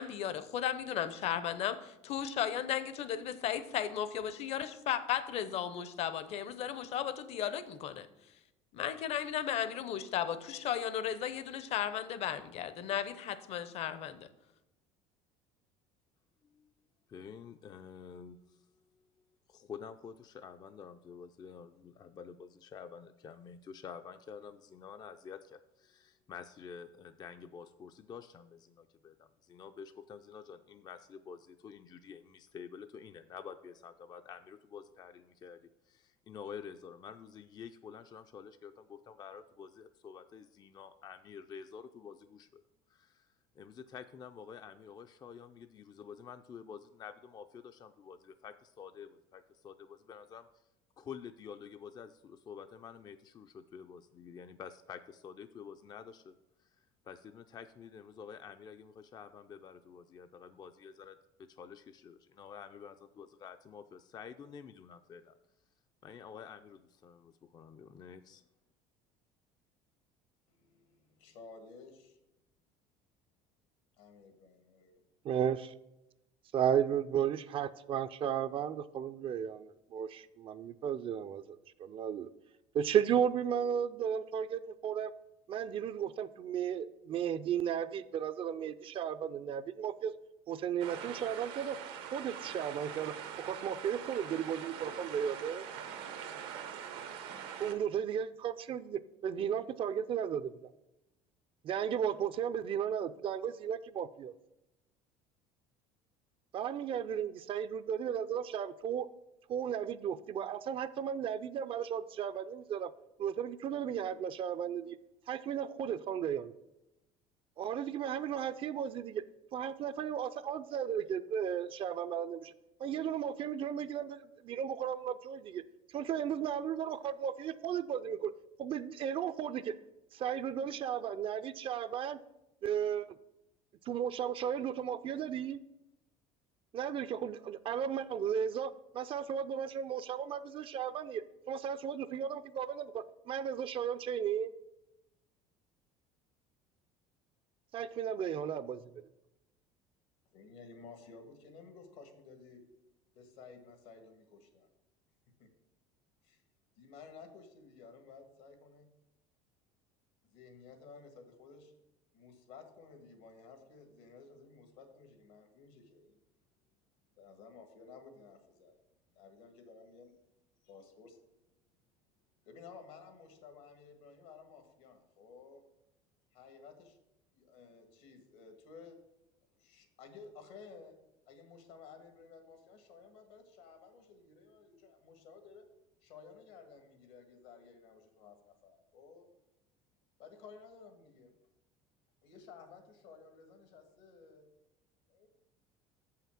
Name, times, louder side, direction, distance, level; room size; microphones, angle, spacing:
voice 1, 0.0-8.1 8.7-14.3, left 10 dB, 55° left, 0.7 m, -35 dB
voice 2, 17.1-18.7 19.5-42.6 42.9-43.3 43.6-50.5 51.0-56.7 57.1-65.3 66.0-68.4, left 7 dB, 30° left, 0.4 m, -49 dB
voice 3, 70.5-72.2 74.0-75.0 150.3-152.6 153.1-154.7 155.4-155.5 156.2-156.4 156.8-158.9 160.3-161.7 162.1-166.2 167.2-168.8 169.1-170.1 170.6-171.2 172.4-175.6 176.3-177.0 177.3-179.0 179.6-181.0 181.3-185.6 186.0-189.3 190.2-191.3 192.2-194.5 195.1-195.3, left 5 dB, 80° left, 1.7 m, -55 dB
voice 4, 75.2-75.7 76.5-81.4 81.8-82.3 82.7-85.1 85.5-90.1 90.5-91.8 92.1-95.7 97.6-100.7 101.6-104.3 106.5-109.1 109.5-112.9 113.2-115.0 115.3-116.5 117.6-119.2 119.5-122.5 122.8-125.6 125.9-128.3 128.6-129.7 130.1-132.2 132.6-133.1 133.9-135.6 136.7-144.5 147.7-148.8, right 8 dB, 45° right, 0.4 m, -34 dB
sound 1, 90.8-97.7, right 8 dB, 85° right, 1.1 m, -43 dB
7.0 x 5.7 x 5.9 m
supercardioid pair, 110°, 13 cm